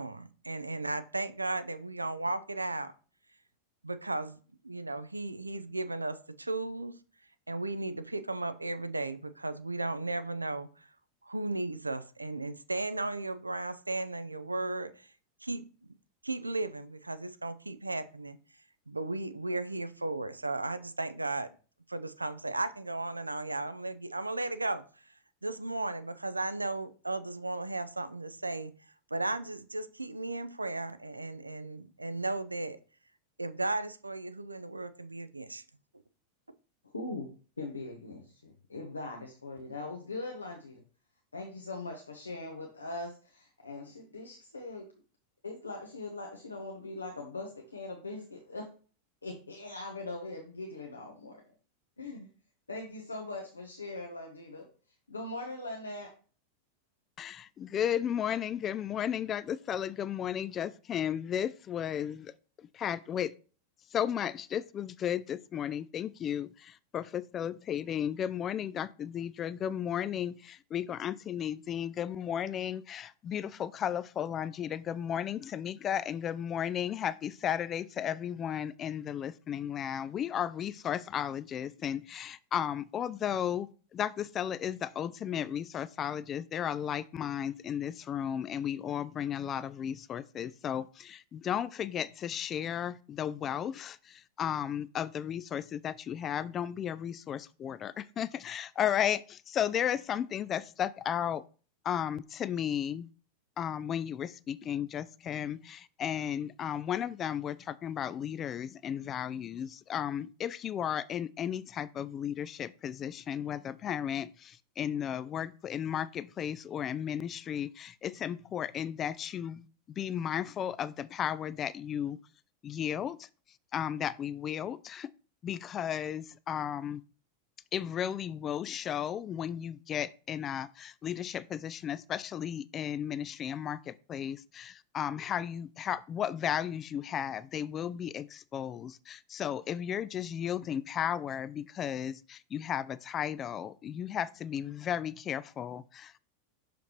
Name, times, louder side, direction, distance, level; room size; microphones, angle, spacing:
voice 1, 0.0-2.9 3.8-4.4 4.6-6.9 7.5-10.9 11.2-15.1 15.4-15.6 16.2-18.4 18.9-21.5 21.9-24.8 25.4-28.7 29.1-32.8 33.4-35.6, right 2 dB, 80° right, 0.4 m, -35 dB
voice 2, 36.9-37.3 37.6-40.8 41.3-44.9 45.4-48.7 49.2-51.4 52.0-52.3 52.7-54.7 55.1-56.1, left 2 dB, 75° left, 0.9 m, -41 dB
voice 3, 57.2-62.3 62.7-63.3 63.9-101.4 101.9-103.1 103.6-119.7 120.0-122.2 122.6-123.2 123.7-125.1 125.4-127.0 127.7-146.3, left 9 dB, 25° left, 0.3 m, -34 dB
6.4 x 5.0 x 2.9 m
figure-of-eight pair, 90°, 0 cm